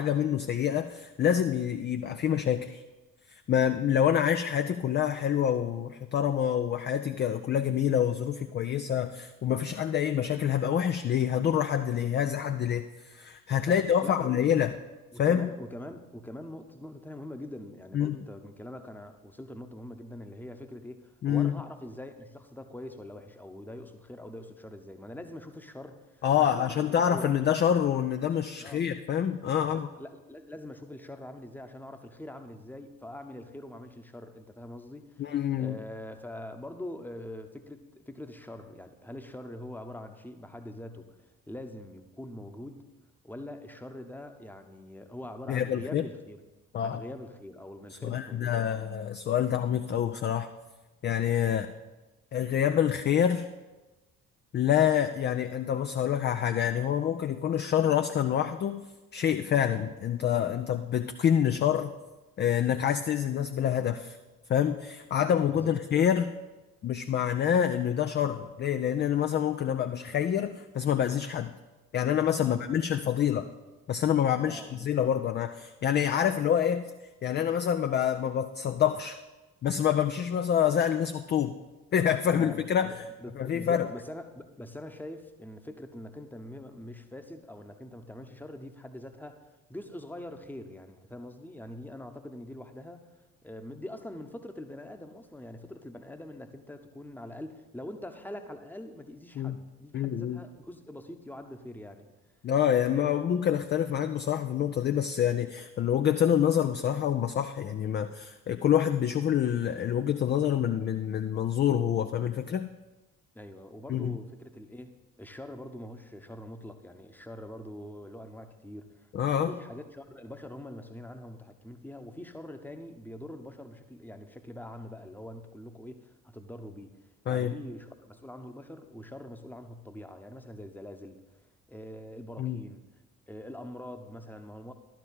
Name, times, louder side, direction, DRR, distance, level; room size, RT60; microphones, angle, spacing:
voice 1, 0.0-2.8 3.3-14.7 15.2-15.5 17.9-18.2 21.2-21.5 26.2-29.9 35.2-35.8 45.5-46.0 46.7-47.0 47.9-50.5 51.0-51.7 52.3-53.5 54.5-58.8 59.1-61.9 62.4-64.2 64.5-66.3 66.8-71.5 71.9-73.5 73.9-76.8 77.2-79.2 79.6-81.6 81.9-83.1 83.4-83.9 99.4-99.6 99.9-100.4 102.4-112.6 113.9-114.2 119.1-119.5 127.3-127.6 132.4-132.6, left 9 dB, 25° left, 8 dB, 0.4 m, -27 dB
voice 2, 13.7-14.3 15.1-27.4 28.6-28.8 29.6-42.9 43.2-46.4 46.8-48.6 65.5-65.7 72.4-72.7 74.4-74.9 82.2-93.1 93.4-102.1 102.9-103.2 113.3-114.9 115.2-119.1 119.4-126.9 127.3-131.2 131.7-132.8 133.3-134.7, left 1 dB, 5° left, 7 dB, 0.9 m, -43 dB
11.5 x 4.7 x 7.3 m, 1.1 s
figure-of-eight pair, 45°, 44 cm